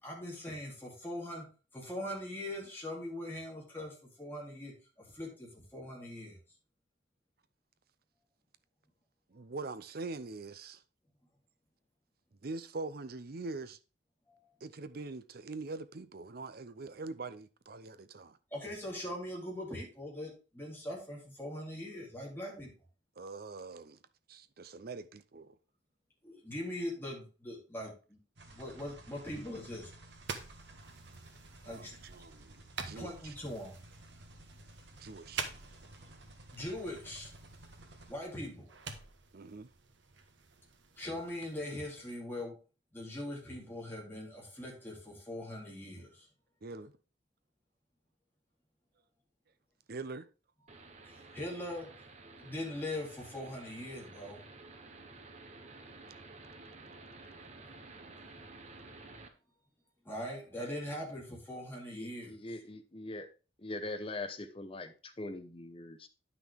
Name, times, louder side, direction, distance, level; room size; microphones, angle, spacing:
voice 1, 0.0-1.5 1.7-6.4 14.3-14.4 18.5-22.7 26.2-28.2 28.5-29.9 31.6-31.9 32.9-33.8 36.5-37.3 38.1-38.7 41.0-42.6 42.9-46.3 51.0-51.9 52.4-54.5 60.0-62.3, left 1 dB, 10° left, 3.3 m, -41 dB
voice 2, 9.3-10.8 12.4-13.8 14.6-18.4 23.2-24.0 24.3-25.6 31.7-33.3 35.0-35.5 39.3-39.7 46.6-46.9 49.9-50.3, right 3 dB, 55° right, 0.7 m, -43 dB
sound 1, 28.4-38.1, right 1 dB, 70° right, 1.8 m, -55 dB
sound 2, 30.1-42.1, right 5 dB, 90° right, 1.2 m, -48 dB
sound 3, 50.7-59.3, right 3 dB, 40° right, 1.1 m, -52 dB
voice 3, 61.9-63.3 63.6-66.1, left 2 dB, 30° left, 1.0 m, -42 dB
10.0 x 6.0 x 3.6 m
head